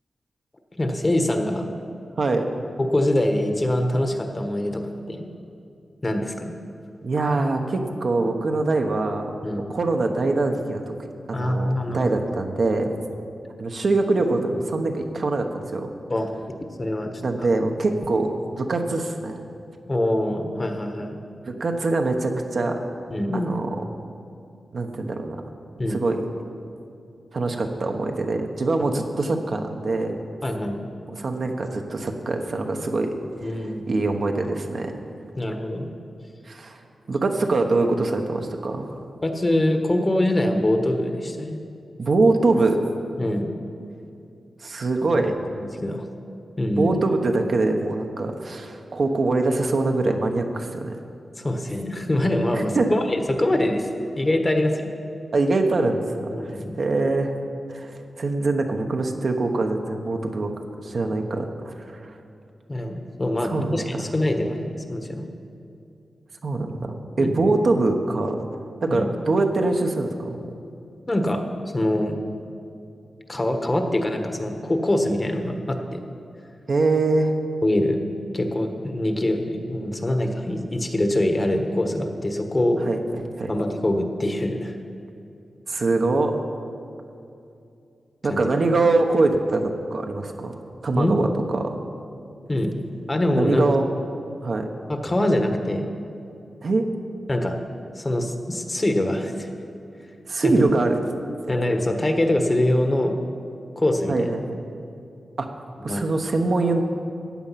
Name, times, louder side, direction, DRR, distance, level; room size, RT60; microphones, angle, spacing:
voice 1, 0.8-1.7 2.8-5.3 6.0-6.5 9.4-9.6 11.3-12.1 16.1-16.3 16.8-17.1 17.4-17.5 19.9-21.1 23.1-23.5 25.8-26.0 28.8-28.9 30.4-30.8 33.4-33.9 35.3-35.9 39.2-41.6 43.2-43.5 45.6-46.0 46.6-47.0 51.4-53.9 54.2-54.9 56.3-56.8 62.7-65.3 67.2-67.4 68.9-69.1 71.1-71.4 71.7-72.1 73.3-76.0 77.6-78.0 78.3-82.8 83.5-84.8 88.2-88.5 90.9-91.1 92.5-92.7 93.1-93.6 94.9-95.9 97.3-97.6 98.0-99.5 100.4-100.5 101.5-103.2 103.8-104.3 105.9-106.0, left 1 dB, 30° left, 5 dB, 1.3 m, -24 dB
voice 2, 7.0-9.3 9.7-10.9 11.3-12.9 13.6-15.9 17.2-19.4 21.5-22.8 23.3-23.7 24.7-25.4 25.9-26.2 27.3-30.2 31.2-33.1 33.4-33.6 33.9-34.9 36.5-36.8 37.1-39.0 42.0-42.8 44.6-45.3 46.8-50.9 52.5-52.9 55.3-57.4 57.7-60.5 60.8-62.2 63.5-63.8 66.4-68.4 68.8-70.3 76.7-77.3 82.9-83.0 83.4-83.5 85.7-86.3 88.2-90.5 90.8-91.7 93.3-93.8 94.4-94.7 96.6-96.9 100.3-101.0 104.1-104.5 105.4-106.8, right 3 dB, 60° right, 3 dB, 1.1 m, -23 dB
14.5 x 8.8 x 5.8 m, 2.6 s
wide cardioid pair, 80°, 0 cm